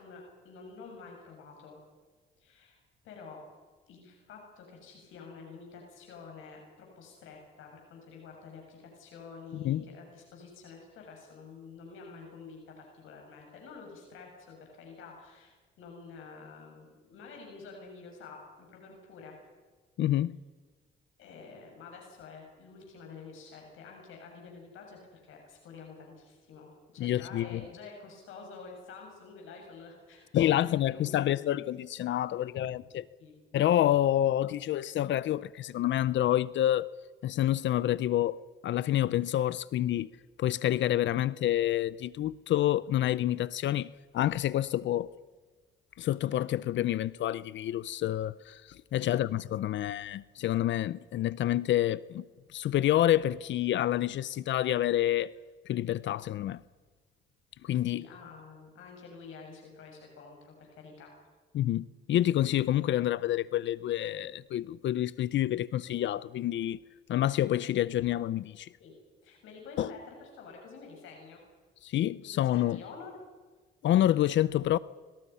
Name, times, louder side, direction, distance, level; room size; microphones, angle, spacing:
voice 1, 0.0-1.8 2.4-3.4 3.9-19.4 21.2-25.0 25.2-31.4 32.5-32.7 33.2-33.3 49.0-49.1 57.9-61.1 68.8-68.9 69.2-71.4 72.2-73.1, left 4 dB, 85° left, 6.6 m, -49 dB
voice 2, 9.5-9.8 20.0-20.4 27.0-27.6 30.3-32.8 33.5-36.9 37.2-40.1 40.4-45.1 46.0-52.2 52.5-55.3 55.7-56.6 57.6-58.0 61.5-66.8 67.1-68.7 69.8-69.9 71.8-72.8 73.8-74.8, left 12 dB, 70° left, 0.6 m, -28 dB
25.5 x 25.5 x 5.6 m
cardioid pair, 90°, 20 cm